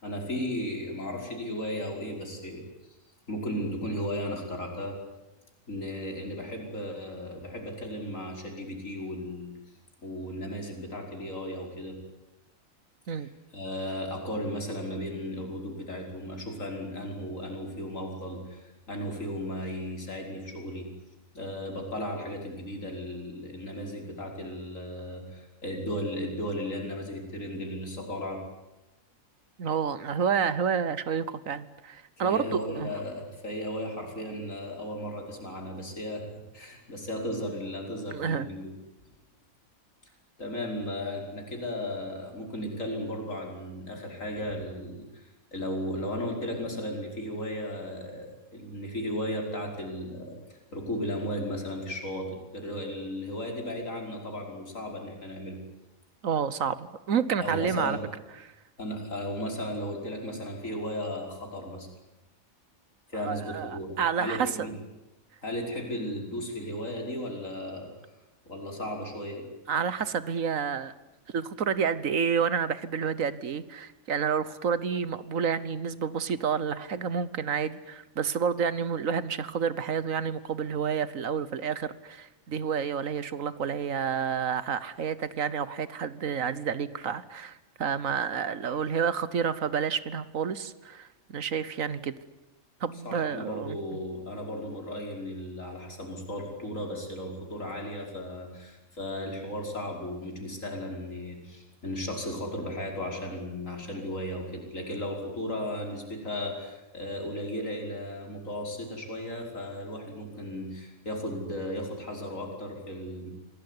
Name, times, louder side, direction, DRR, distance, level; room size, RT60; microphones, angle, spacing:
voice 1, 0.0-2.7 3.3-5.0 5.7-9.5 10.0-12.0 13.1-20.9 21.3-28.4 32.2-36.3 36.5-38.7 40.4-50.4 50.7-55.6 57.4-58.1 58.8-61.9 63.1-64.7 65.4-67.9 68.5-69.5 93.0-113.3, left 1 dB, 70° left, 2 dB, 5.7 m, -35 dB
voice 2, 29.6-32.9 38.1-38.5 56.2-58.0 58.4-58.5 63.2-64.7 69.7-70.9 71.3-92.1 92.8-93.8, right 7 dB, 75° right, 16 dB, 1.5 m, -29 dB
26.0 x 18.5 x 9.9 m, 0.99 s
omnidirectional pair, 1.4 m